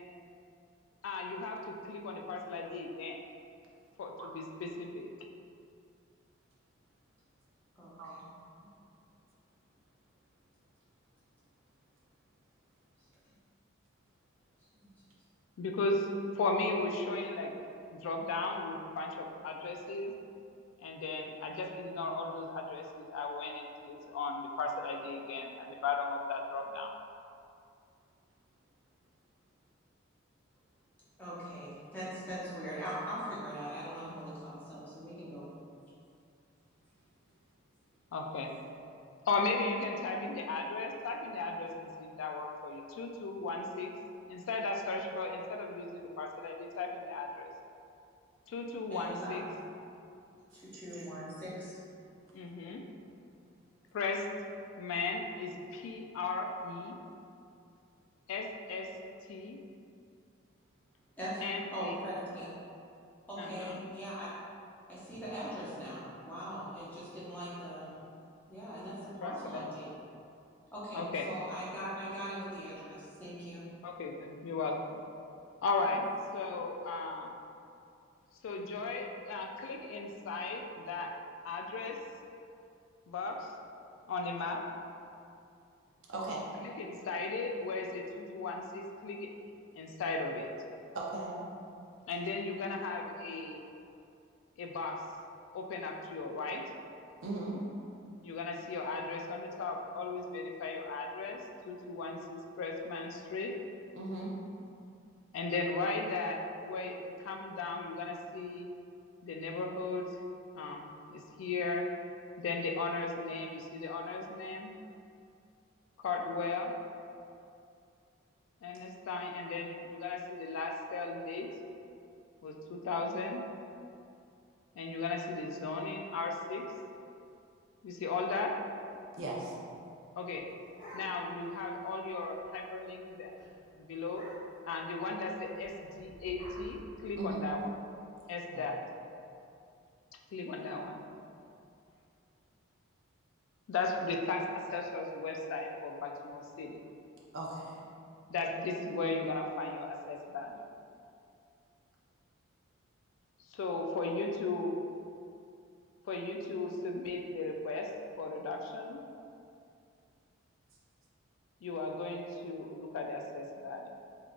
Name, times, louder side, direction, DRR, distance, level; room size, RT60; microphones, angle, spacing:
voice 1, 1.0-3.2 4.0-5.1 15.6-16.1 16.3-17.6 17.9-20.1 20.8-26.9 38.1-38.6 39.3-43.9 44.3-47.5 48.5-49.4 52.3-52.9 53.9-54.4 54.8-56.9 58.3-59.0 59.3-59.6 61.4-62.0 63.4-63.8 69.2-69.7 70.9-71.3 73.8-75.0 75.6-77.3 78.4-81.2 81.4-82.0 83.1-83.5 84.1-84.7 86.8-89.3 89.8-90.5 92.1-93.6 94.6-95.1 95.5-96.7 98.2-103.6 105.3-108.7 109.2-110.1 110.6-111.9 112.4-114.7 116.0-116.8 118.6-121.5 122.4-123.4 124.8-126.7 127.8-128.6 130.2-130.5 130.9-133.3 133.8-134.3 134.7-137.7 138.3-138.8 140.3-141.0 143.7-146.8 148.3-150.6 153.5-154.8 156.0-157.9 158.2-159.0 161.6-163.9, left 3 dB, 80° left, 3 dB, 0.3 m, -36 dB
voice 2, 7.8-8.2 14.7-14.9 31.2-35.4 48.9-49.4 50.6-51.8 61.2-61.4 61.7-62.5 63.3-64.3 64.9-67.9 68.5-69.9 70.7-73.7 75.9-76.0, equal, 10° left, -10 dB, 0.7 m, -41 dB
voice 3, 50.5-51.0 53.0-53.1 86.1-86.5 90.9-91.4 97.2-97.6 103.9-104.4 129.1-129.5 137.1-137.4 138.5-138.6 147.3-147.8, right 2 dB, 80° right, -3 dB, 0.5 m, -39 dB
sound 1, 130.2-131.5 131.8-131.9 132.2-132.5 132.9-133.1 133.4-133.5 134.0-134.7 135.5-137.6, equal, 45° left, 0.8 m, -51 dB
3.6 x 2.4 x 2.3 m, 2.4 s
head